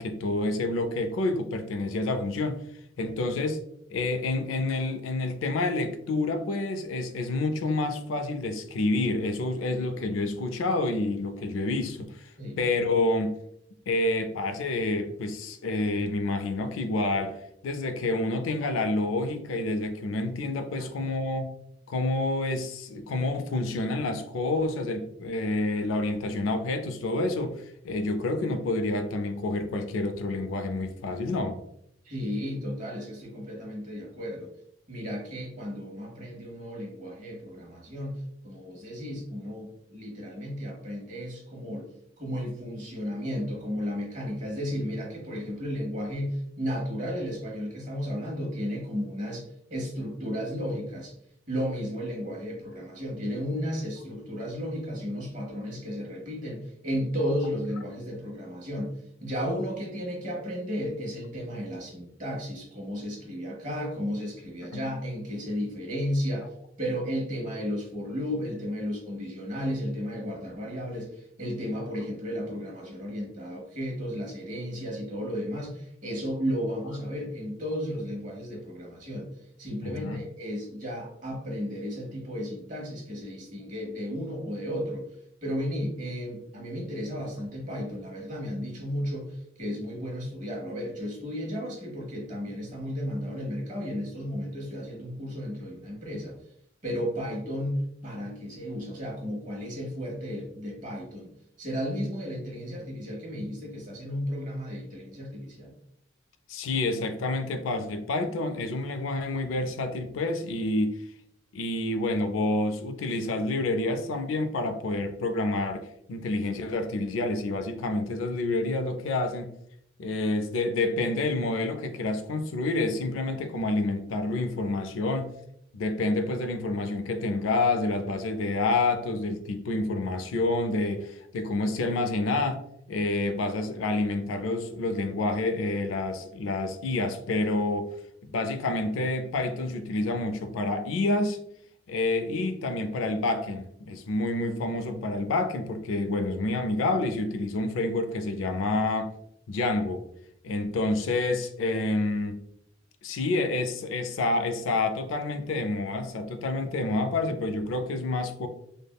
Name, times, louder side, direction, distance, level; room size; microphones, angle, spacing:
voice 1, 0.0-2.6 3.0-3.6 3.9-12.3 12.6-13.4 13.9-17.4 17.6-21.5 21.9-31.6 64.7-64.8 79.8-80.2 106.5-111.0 111.5-119.5 120.0-125.3 125.7-132.6 132.9-137.9 138.3-141.4 141.9-149.1 149.5-150.0 150.4-152.4 153.0-158.5, left 2 dB, 80° left, 0.4 m, -28 dB
voice 2, 32.0-34.5 34.9-41.9 42.2-51.1 51.5-58.9 59.2-66.5 66.8-79.3 79.6-85.1 85.4-96.4 96.8-101.3 101.6-105.7, equal, 40° right, 0.9 m, -33 dB
3.3 x 2.1 x 2.2 m
head